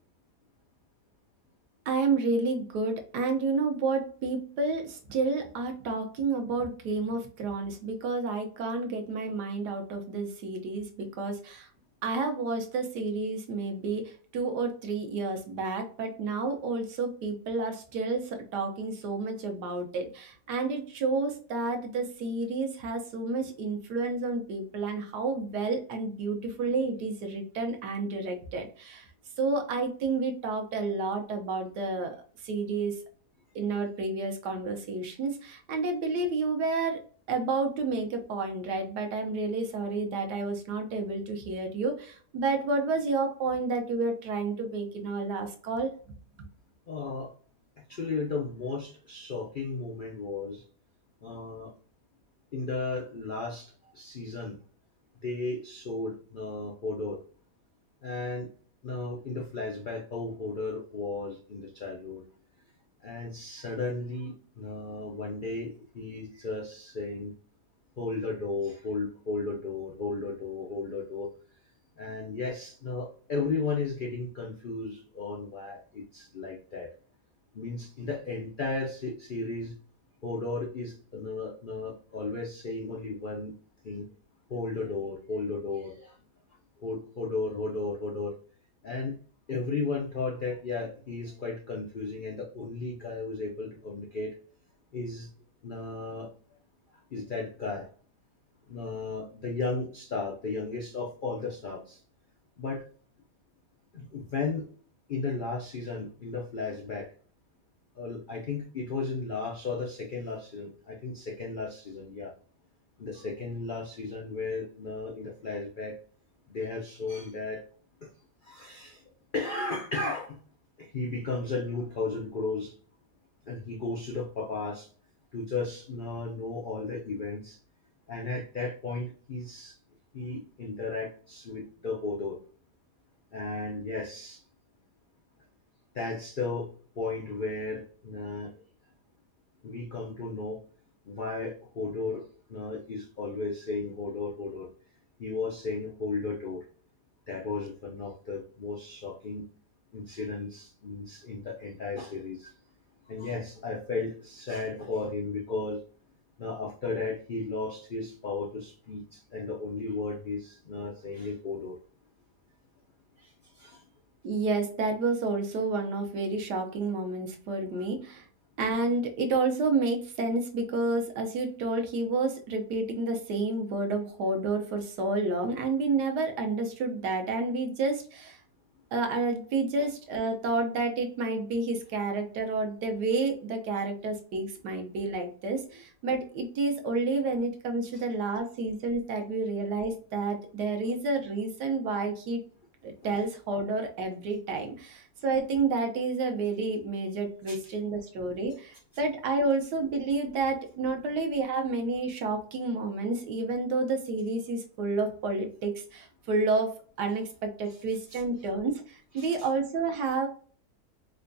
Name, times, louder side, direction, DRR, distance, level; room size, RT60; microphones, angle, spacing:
voice 1, 1.9-11.7 12.0-29.1 29.4-32.2 32.4-33.0 33.5-37.0 37.3-45.9 164.2-168.2 168.6-178.4 178.9-192.4 192.8-210.3, right 3 dB, 80° right, 4 dB, 1.3 m, -30 dB
voice 2, 46.9-47.3 47.8-50.6 51.2-51.7 52.5-54.6 55.2-57.2 58.0-58.5 58.8-62.2 63.0-67.3 68.0-71.3 72.0-76.9 77.5-79.7 80.2-83.5 83.8-84.1 84.5-86.2 86.8-88.3 88.8-89.2 89.5-94.3 94.9-95.3 95.6-96.3 97.1-97.9 98.7-102.0 102.6-102.9 103.9-104.7 105.1-107.1 108.0-112.3 113.0-116.0 116.5-117.6 118.0-118.1 118.4-119.0 119.3-120.4 120.8-122.7 123.4-124.9 125.3-127.6 128.1-129.8 130.1-132.4 133.3-134.4 135.9-136.7 137.0-138.5 139.6-140.6 141.1-144.7 145.2-146.7 147.3-149.5 149.9-152.5 153.1-155.8 156.4-161.8 163.2-163.8 167.7-167.8 179.8-179.9 185.7-185.8 186.7-186.8 190.8-190.9 192.9-193.1 197.5-197.6 208.1-208.2 209.2-209.5, left 3 dB, 85° left, -1 dB, 0.4 m, -35 dB
4.9 x 2.2 x 2.5 m, 0.43 s
omnidirectional pair, 1.7 m